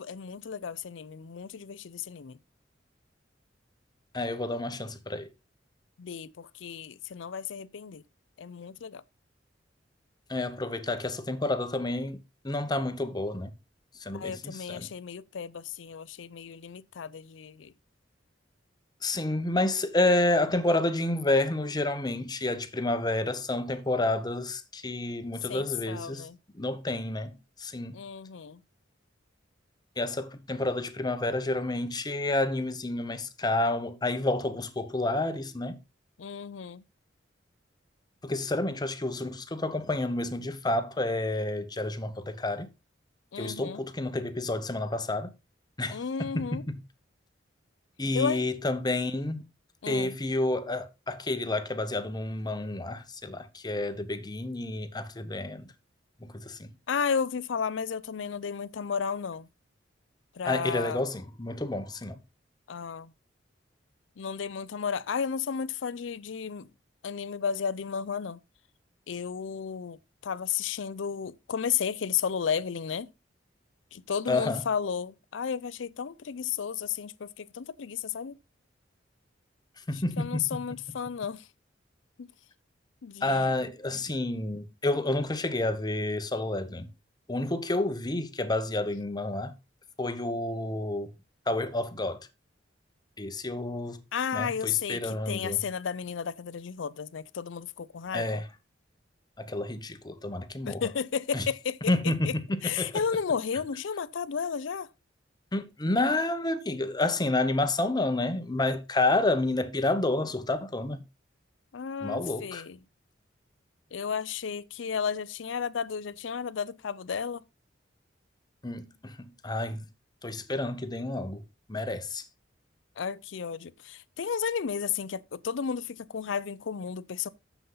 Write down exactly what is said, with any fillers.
É muito legal esse anime, muito divertido esse anime. É, eu vou dar uma chance pra ele. Dê, porque você não vai se arrepender. É muito legal. É, aproveitar que essa temporada também não tá muito boa, né? Sendo Ah, bem eu também sincero. achei meio peba, assim, eu achei meio limitada de. Sim, mas é, a temporada de inverno geralmente e a de primavera são temporadas que muitas Sem das sal, vezes né? não tem, né? Sim. Uhum. E essa temporada de primavera geralmente é animezinho mais calmo. Aí volta alguns populares, né? Uhum. Porque, sinceramente, eu acho que os únicos que eu tô acompanhando mesmo de fato é Diário de uma Apotecária. Que eu estou Uhum. puto que não teve episódio semana passada. Uhum. Eu. a- E também Hum. teve o, a- aquele lá que é baseado num manhwa, sei lá, que é The Beginning After the End. Uma coisa assim. Ah, eu ouvi falar, mas eu também não dei muita moral, não. Ah, ele é Pra. legalzinho. Muito bom, por sinal. Ah, não dei muita moral. Ah, eu não sou muito fã de, de anime baseado em manhwa, não. Eu tava assistindo. Comecei aquele Solo Leveling, né? Que todo mundo Aham. falou. Ah, eu achei tão preguiçoso, assim, tipo, eu fiquei com tanta preguiça, sabe? Acho que eu não sou muito fã, não. Ah, De. assim, eu, eu nunca cheguei a ver Solo Leveling. O único que eu vi, que é baseado em manhwa, foi o Tower of God. Esse eu, Ah, né, eu tô sei que tem a esperando. cena da menina da cadeira de rodas, né? Que todo mundo ficou com raiva. É, aquela ridícula, tomara que morra. Ela não morreu? Não tinha matado ela já? Nada, amiga. Assim, na animação não, né? Mas, cara, a menina é piradona, surtadona. Ah, Maluca. Fê. Eu achei que ela já tinha era dado, já tinha era dado cabo dela. Hum, Ai, tô esperando que deem logo. Merece. Ai, que ódio. Tem uns animes assim que é- todo mundo fica com raiva em comum do personagem.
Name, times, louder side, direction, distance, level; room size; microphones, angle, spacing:
voice 1, 0.0-2.4 6.0-8.0 8.4-9.0 14.1-17.7 25.5-26.4 27.9-28.6 36.2-36.8 43.3-43.8 45.9-46.7 48.1-48.4 49.8-50.2 56.9-59.5 60.3-61.0 62.7-63.1 64.2-66.7 67.0-68.4 69.1-73.1 73.9-78.4 79.9-81.5 82.2-82.3 83.0-83.5 94.1-98.4 100.7-101.9 102.2-102.3 102.6-104.9 111.7-112.8 113.9-117.4 123.0-127.3, left 7 dB, 85° left, 0.5 m, -33 dB
voice 2, 4.1-5.3 10.3-12.2 12.4-13.5 14.0-14.9 19.0-26.3 26.5-28.0 30.0-35.8 38.2-42.7 43.4-45.3 45.8-46.8 48.0-49.4 49.9-55.7 56.2-56.7 60.5-62.2 74.3-74.6 79.9-80.6 83.2-86.9 87.3-89.5 90.0-91.1 91.5-92.3 93.2-94.0 94.3-95.6 98.1-98.5 99.4-100.8 101.3-101.5 101.9-103.0 105.5-111.0 112.0-112.6 118.6-119.8 120.2-121.4 121.7-122.3, left 2 dB, 20° left, 0.9 m, -29 dB
9.4 x 7.1 x 3.9 m
head